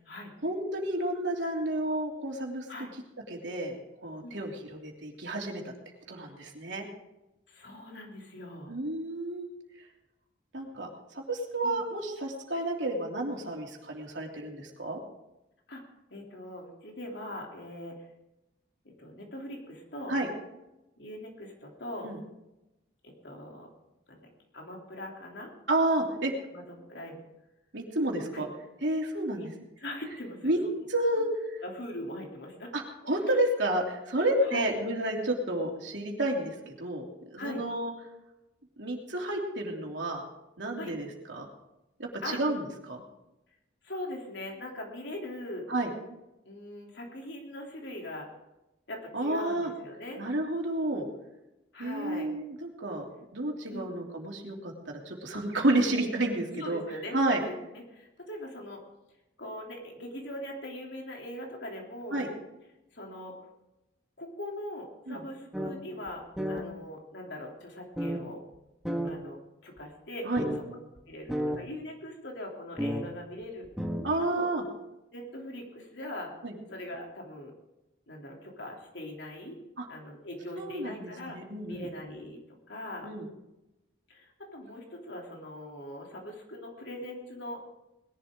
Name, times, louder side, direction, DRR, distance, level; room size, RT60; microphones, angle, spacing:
voice 1, 0.4-2.7 3.3-3.8 4.0-5.7 6.1-6.9 8.7-9.5 10.5-10.9 11.1-15.0 20.1-20.3 22.0-22.2 25.7-26.3 27.7-28.5 28.8-29.5 30.4-30.6 30.9-31.6 32.7-37.0 37.3-37.9 38.8-40.2 40.6-41.5 42.0-43.0 45.7-45.9 49.1-49.7 50.2-51.1 51.8-53.0 53.3-56.8 57.1-57.4 62.1-62.3 65.1-65.2 70.2-70.4 74.0-74.6 76.4-76.5 79.8-79.9 80.6-81.9 83.0-83.2, right 1 dB, 80° right, 0 dB, 3.1 m, -30 dB
voice 2, 7.5-8.7 11.6-11.8 15.7-15.8 16.1-18.0 19.0-20.1 21.0-22.1 23.0-23.7 24.1-24.2 24.5-25.5 26.5-27.2 28.3-28.4 29.3-29.5 29.8-30.7 31.6-32.7 33.0-33.4 34.1-34.7 37.4-37.6 40.8-40.9 42.2-42.4 43.8-45.7 46.4-48.3 48.9-50.2 51.7-52.3 53.7-53.9 55.7-55.9 56.6-58.8 59.4-62.3 62.9-63.3 64.2-68.4 69.0-70.3 71.1-73.7 74.1-74.5 75.1-76.3 76.7-77.5 78.1-79.6 79.9-81.4 81.7-82.4 82.7-83.1 84.1-87.6, left 1 dB, 75° left, 0 dB, 3.2 m, -41 dB
sound 1, 65.5-65.7 66.1-66.2 66.4-66.6 68.0-68.2 68.8-69.1 69.8-69.9 70.4-70.6 71.0-71.1 71.3-71.6 72.8-73.0 73.6-74.1, equal, 5° right, 1.7 m, -31 dB
20.5 x 11.5 x 3.8 m, 0.94 s
head